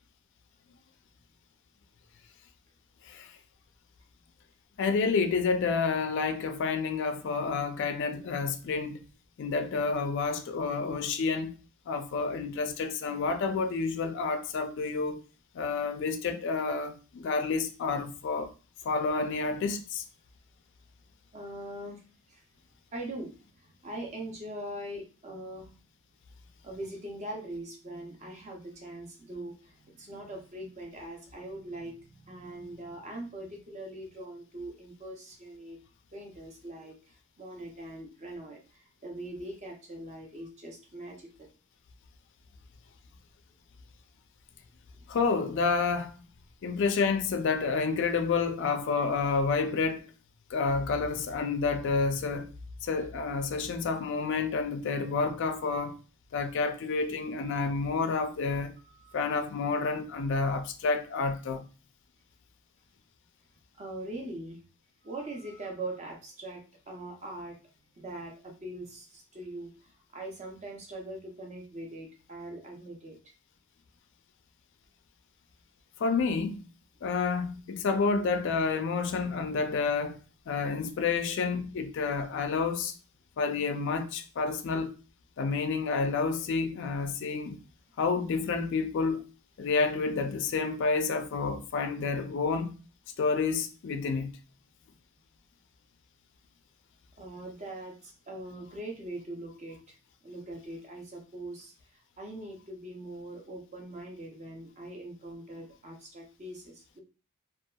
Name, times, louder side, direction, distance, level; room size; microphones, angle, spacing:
voice 1, 4.8-9.0 9.4-11.5 11.9-15.2 15.5-18.5 18.8-20.0 45.1-46.1 46.6-50.0 50.5-52.5 52.8-56.0 56.3-58.7 59.1-61.6 76.0-76.7 77.0-80.2 80.5-82.9 83.4-84.9 85.4-87.6 88.0-89.2 89.6-92.8 93.2-94.3, left 4 dB, 55° left, 0.3 m, -29 dB
voice 2, 21.3-22.4 22.9-25.8 26.6-35.8 36.1-41.5 44.9-45.0 58.8-59.4 63.7-64.6 65.0-67.6 67.9-73.2 97.2-100.0 100.2-107.0, right 1 dB, 30° right, 0.5 m, -42 dB
2.6 x 2.3 x 2.2 m
head